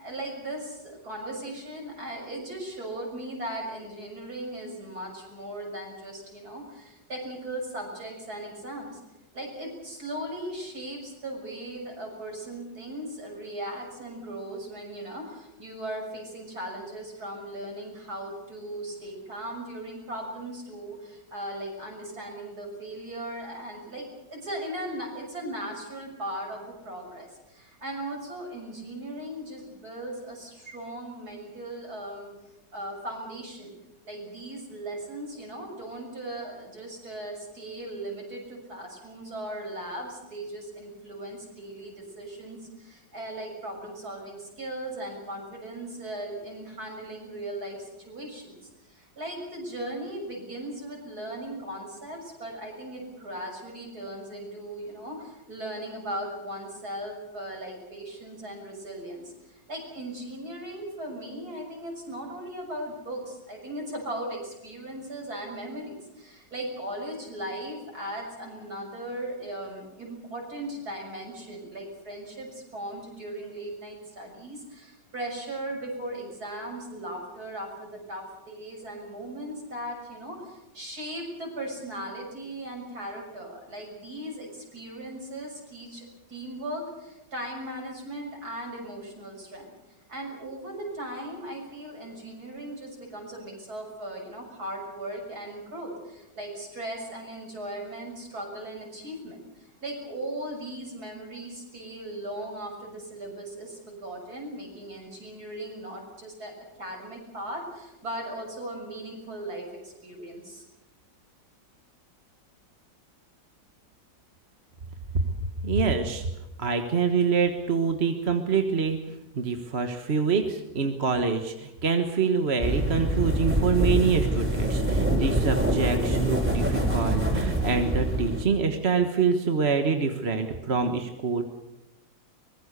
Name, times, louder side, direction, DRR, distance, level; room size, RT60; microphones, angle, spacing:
voice 1, 0.0-9.0 9.3-32.3 32.7-33.7 34.1-48.6 48.9-89.7 90.1-106.5 106.8-110.6, right 1 dB, 60° right, 1 dB, 7.2 m, -38 dB
voice 2, 115.6-116.3 116.6-131.4, right 5 dB, 40° right, 6 dB, 1.6 m, -26 dB
sound 1, 122.6-128.4, right 1 dB, 5° right, 5.0 m, -25 dB
24.0 x 21.5 x 6.8 m, 1.0 s
omnidirectional pair, 1.9 m